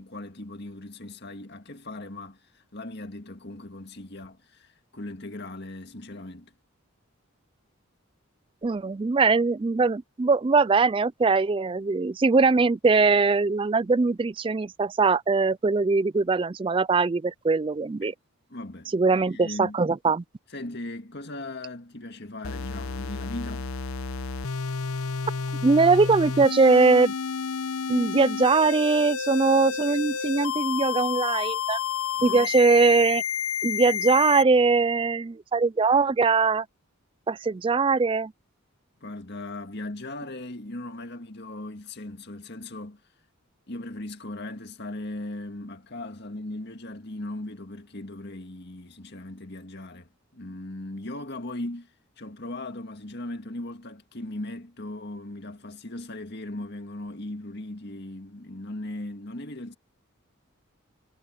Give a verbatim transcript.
quale tipo di nutrizionista hai a che fare, ma la mia ha detto che comunque consiglia quello integrale, sinceramente. Mm, beh, va, bo- va bene, ok. eh, sì, Sicuramente la, la nutrizionista sa eh, quello di, di cui parla, insomma, la paghi per quello, quindi Vabbè, sicuramente sa e, cosa fa. senti, cosa ti piace fare, diciamo, nella vita? Nella vita mi piace mm, viaggiare, sono, sono un'insegnante di yoga online, mi Ah, piace viaggiare, fare yoga, passeggiare. guarda, viaggiare, io non ho mai capito il senso, nel senso io preferisco veramente stare mm, a casa, nel, nel mio giardino, non vedo perché dovrei sinceramente viaggiare. Mm, yoga poi ci ho provato, ma sinceramente ogni volta che mi metto mi dà fastidio stare fermo, vengono i pruriti, e non ne, non ne vedo il senso.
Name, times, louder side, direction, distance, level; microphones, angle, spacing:
voice 1, 0.0-6.5 18.0-18.1 18.5-19.8 20.5-23.7 32.2-32.5 39.0-43.0 43.7-51.9 52.2-59.7, left 1 dB, 50° left, 2.0 m, -38 dB
voice 2, 8.6-18.1 18.9-20.2 25.6-27.1 27.9-31.8 32.2-33.2 33.6-36.7 37.3-38.3, right 4 dB, 25° right, 0.3 m, -21 dB
sound 1, 22.4-34.4, left 6 dB, 80° left, 0.9 m, -30 dB
head